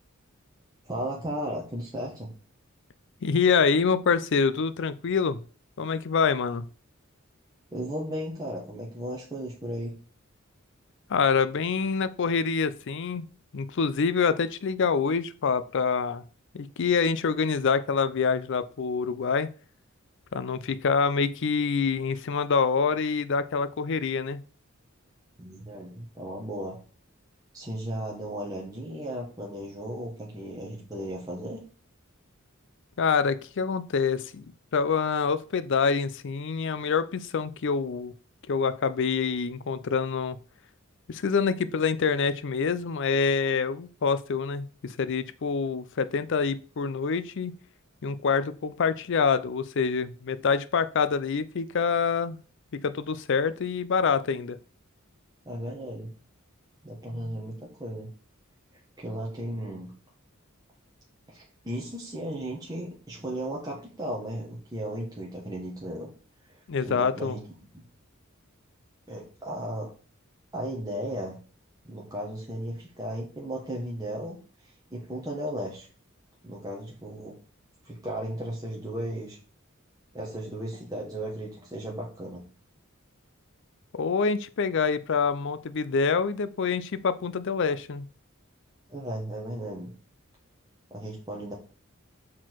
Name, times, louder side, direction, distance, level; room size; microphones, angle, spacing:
voice 1, 0.8-2.3 7.7-10.0 25.4-26.8 27.5-31.6 55.4-56.1 56.8-58.1 59.0-59.9 61.3-66.1 66.5-67.4 67.7-67.8 69.1-69.9 70.5-71.4 71.8-74.3 74.6-75.9 76.4-77.3 77.8-79.4 80.1-82.4 88.9-89.9 90.9-91.5, right 1 dB, 20° right, 1.4 m, -35 dB
voice 2, 3.2-5.4 5.8-6.7 11.1-13.3 13.5-16.2 16.5-19.5 20.3-24.4 33.0-34.4 34.7-38.1 38.5-40.4 41.1-47.5 48.0-52.4 52.7-54.6 66.7-67.4 83.9-88.1, left 5 dB, 60° left, 0.5 m, -26 dB
6.2 x 4.5 x 4.5 m
head